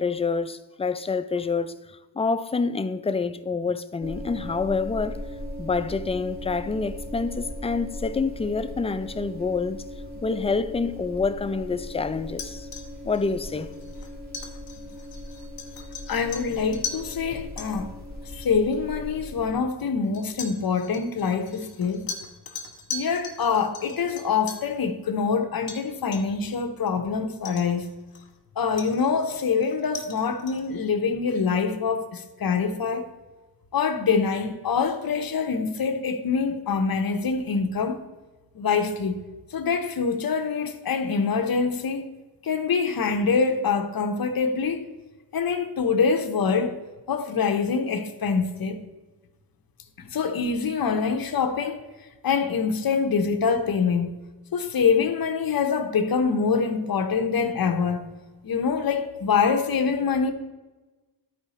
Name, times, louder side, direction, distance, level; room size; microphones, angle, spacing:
voice 1, 0.0-5.2 5.6-9.8 10.2-12.7 13.0-13.7, left 4 dB, 15° left, 0.3 m, -27 dB
sound 1, 4.0-19.5, left 1 dB, 20° right, 2.4 m, -38 dB
sound 2, 12.3-17.2 17.6-17.7 18.7-18.8 20.1-24.7 25.7-25.9 26.1-26.5 26.9-27.0 27.5-28.4 28.8-30.7, left 5 dB, 70° left, 1.5 m, -39 dB
voice 2, 16.1-17.9 18.3-22.1 22.9-27.9 28.6-33.1 33.7-38.0 38.6-39.1 39.5-42.1 42.4-44.8 45.3-46.8 47.1-48.8 50.1-51.8 52.2-54.1 54.5-58.0 58.4-60.3, left 5 dB, 50° left, 0.9 m, -25 dB
12.0 x 4.9 x 4.1 m
cardioid pair, 95°, 44 cm